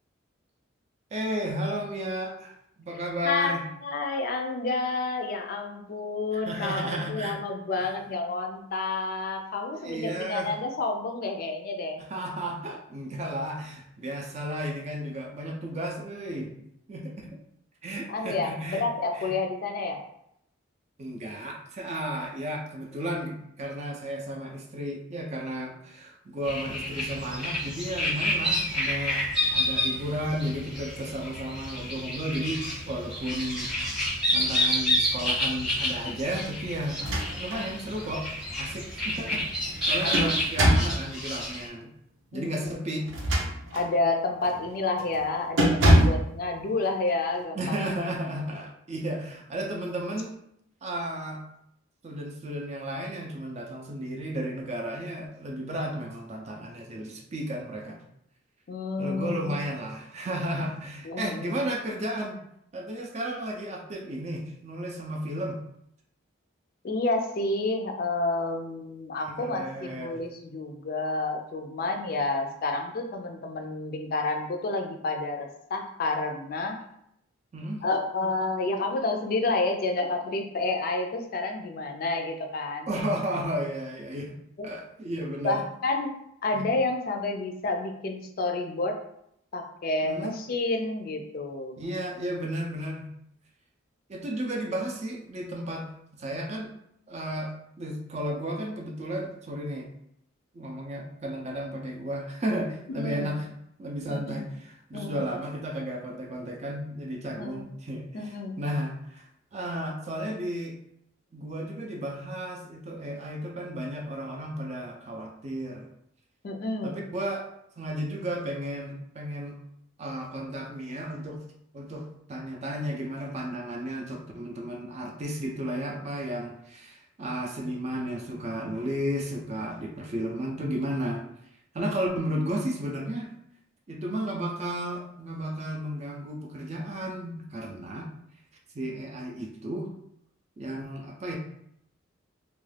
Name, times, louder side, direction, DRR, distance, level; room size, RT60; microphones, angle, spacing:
voice 1, 1.1-3.7 6.3-7.4 7.8-7.9 9.7-10.5 12.0-17.4 17.8-18.9 19.1-19.3 21.0-29.2 29.5-34.0 34.3-37.1 37.3-41.9 42.3-43.1 47.6-50.4 50.8-51.4 52.0-58.0 59.0-62.4 62.7-65.6 69.3-70.2 77.5-77.8 82.9-84.4 84.6-85.6 86.5-86.6 90.0-90.4 91.8-93.1 94.1-96.7 97.1-99.9 100.5-103.5 103.8-109.2 109.5-110.8 111.3-115.9 116.8-117.5 117.8-119.6 120.0-121.4 121.7-131.2 131.7-133.3 133.9-138.1 138.7-139.9 140.6-141.4, equal, 35° right, 1 dB, 0.4 m, -33 dB
voice 2, 3.2-12.0 18.1-20.0 40.0-40.3 42.3-42.8 43.7-47.8 58.7-59.6 60.3-60.5 61.0-61.5 66.8-76.8 77.8-82.9 84.6-84.7 85.4-86.1 86.4-89.0 89.5-91.8 102.9-103.3 104.1-104.4 104.9-105.2 107.4-107.6 108.1-108.6 116.4-117.0, left 3 dB, 45° left, 4 dB, 0.4 m, -30 dB
sound 1, 26.4-41.7, left 1 dB, 5° right, 0.8 m, -29 dB
sound 2, 36.9-37.7 38.1-38.2 39.7-41.0 43.0-43.9 44.4-44.7 45.0-45.2 45.6-46.3, equal, 80° right, 0.6 m, -23 dB
2.4 x 2.3 x 3.2 m, 0.73 s
head